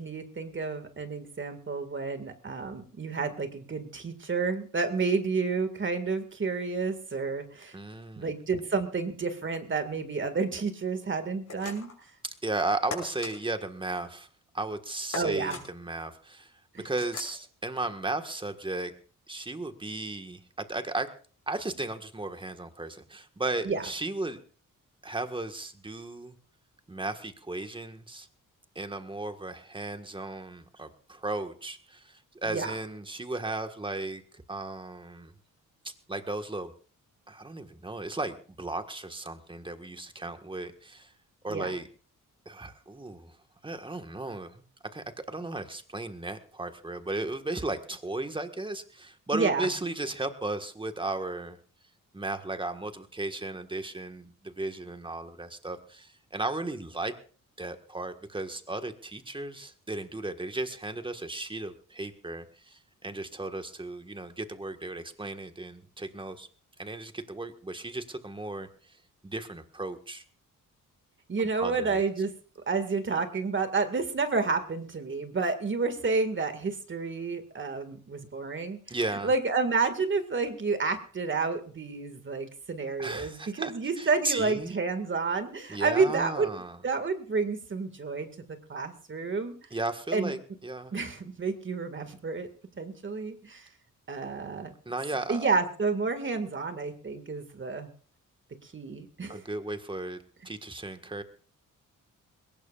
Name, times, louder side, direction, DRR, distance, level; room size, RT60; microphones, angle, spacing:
voice 1, 0.0-7.8 8.2-11.9 15.1-15.6 16.7-16.8 23.7-23.8 32.5-32.7 41.5-41.7 49.3-49.7 71.3-72.3 72.7-78.8 79.2-89.5 90.1-90.3 90.9-92.5 92.8-93.7 94.1-94.7 95.3-97.9 98.6-99.4, right 4 dB, 35° right, 8 dB, 2.1 m, -30 dB
voice 2, 7.7-8.3 12.2-14.3 14.5-18.9 19.3-20.4 20.7-21.1 21.5-24.4 25.0-26.3 26.9-28.3 28.7-35.3 35.8-36.7 37.3-41.1 41.4-41.9 42.4-43.4 43.6-44.6 44.9-51.6 52.1-57.1 57.6-66.5 66.8-69.0 69.2-70.2 71.4-72.0 78.9-79.3 83.0-84.8 85.7-86.8 89.7-90.9 94.8-95.5 99.3-100.2 100.4-101.2, right 2 dB, 15° right, 7 dB, 1.6 m, -35 dB
sound 1, 11.5-12.0 12.9-13.3 15.1-15.6 17.0-17.4, left 3 dB, 50° left, 5.6 m, -38 dB
21.5 x 18.5 x 2.5 m, 0.41 s
cardioid pair, 110°, 32 cm